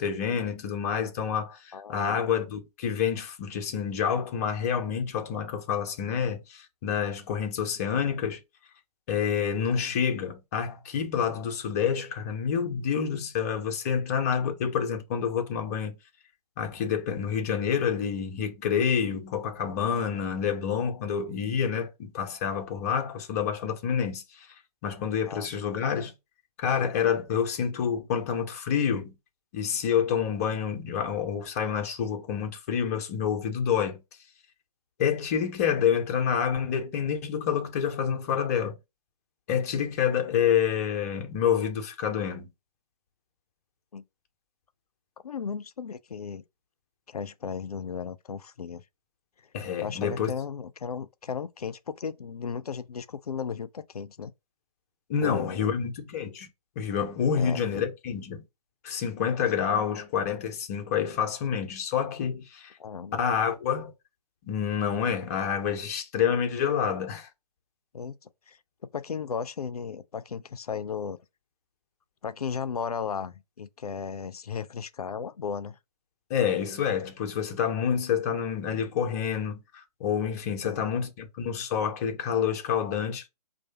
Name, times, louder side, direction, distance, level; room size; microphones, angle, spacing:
voice 1, 0.0-8.4 9.1-16.0 16.6-24.5 24.8-26.1 26.6-29.2 29.5-34.0 35.0-38.8 39.5-42.5 49.5-50.3 55.1-56.5 56.8-58.4 58.8-62.7 63.1-63.9 64.4-67.3 76.3-83.3, left 7 dB, 25° left, 0.7 m, -28 dB
voice 2, 1.7-2.2 25.3-25.5 43.9-44.0 45.2-46.4 47.1-48.8 49.8-54.3 55.2-55.8 57.3-57.6 59.6-59.8 62.8-63.2 67.9-68.2 68.5-68.6 68.9-71.2 72.2-75.8 80.6-80.9, left 6 dB, 70° left, 0.5 m, -35 dB
4.6 x 2.2 x 2.8 m
figure-of-eight pair, 135°, 20 cm